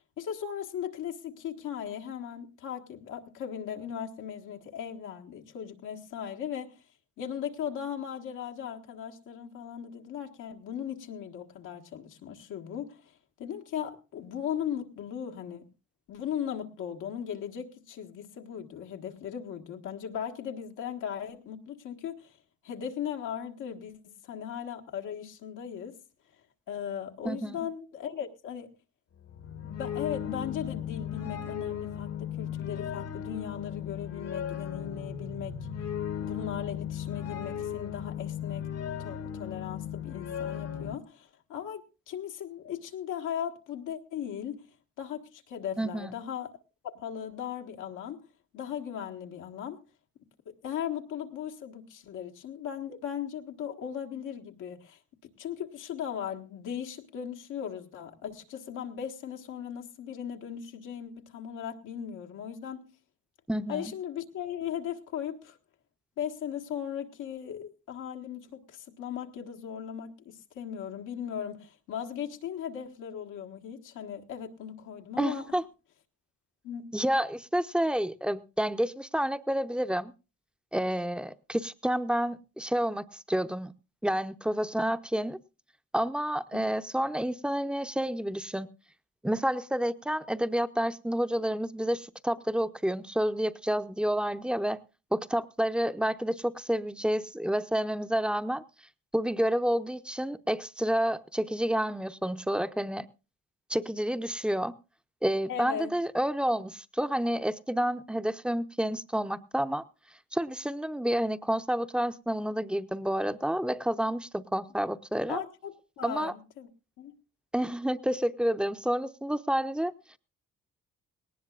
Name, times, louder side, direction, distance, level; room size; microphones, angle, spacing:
voice 1, 0.2-6.8 7.2-13.1 13.4-15.7 16.1-22.4 22.6-26.0 26.7-28.7 29.6-35.7 36.2-38.7 39.0-44.7 45.0-46.5 46.8-48.2 48.5-49.8 50.4-55.0 55.4-62.9 63.7-65.6 66.2-75.5 76.6-76.9 86.5-86.6 105.5-105.9 115.3-116.7 117.0-117.1, left 9 dB, 85° left, 1.6 m, -38 dB
voice 2, 27.2-27.6 45.8-46.1 63.5-63.9 75.2-75.6 76.9-80.1 80.7-83.7 84.0-85.4 85.9-88.7 89.2-94.8 95.1-98.6 99.1-103.1 103.7-104.7 105.2-109.8 110.3-115.4 116.0-116.3 117.5-119.9, equal, 5° right, 0.7 m, -29 dB
sound 1, 29.2-40.9, left 9 dB, 55° left, 1.1 m, -36 dB
18.5 x 18.0 x 2.4 m
cardioid pair, 90°, 30 cm